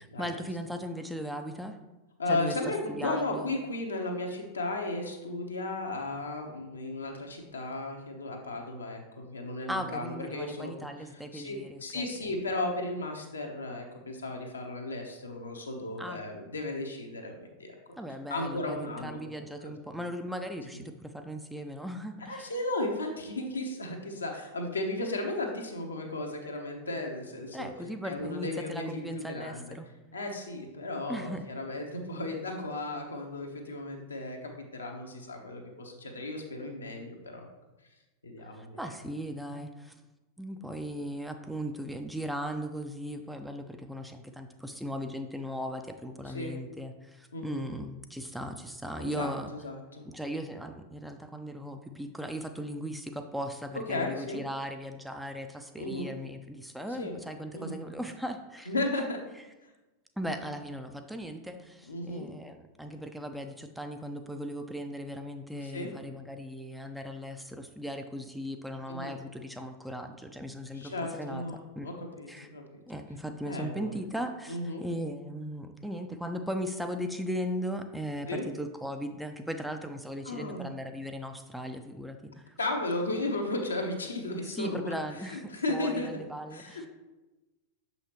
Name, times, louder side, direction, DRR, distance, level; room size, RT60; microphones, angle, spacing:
voice 1, 0.0-1.8 2.3-3.5 9.7-12.3 16.0-16.2 18.0-22.5 27.5-29.9 31.1-31.4 38.4-39.9 40.4-49.5 50.0-58.7 60.2-70.9 71.2-71.4 71.8-71.9 72.3-72.5 72.9-82.5 84.4-86.9, equal, ahead, 6 dB, 0.5 m, -38 dB
voice 2, 2.2-10.9 11.3-17.7 18.3-19.7 22.2-27.7 28.0-29.8 30.1-37.5 38.2-38.8 46.3-46.6 47.3-47.7 49.0-50.1 53.9-54.4 55.8-56.1 57.0-57.2 57.5-57.8 58.7-59.2 59.6-59.7 61.9-62.3 65.6-65.9 68.9-69.1 70.7-72.6 73.4-73.9 74.5-74.8 78.3-78.5 80.2-80.7 82.6-85.0 85.3-86.2 86.5-86.9, left 2 dB, 75° left, 2 dB, 0.9 m, -35 dB
6.4 x 5.5 x 3.0 m, 1.1 s
figure-of-eight pair, 90°, 0 cm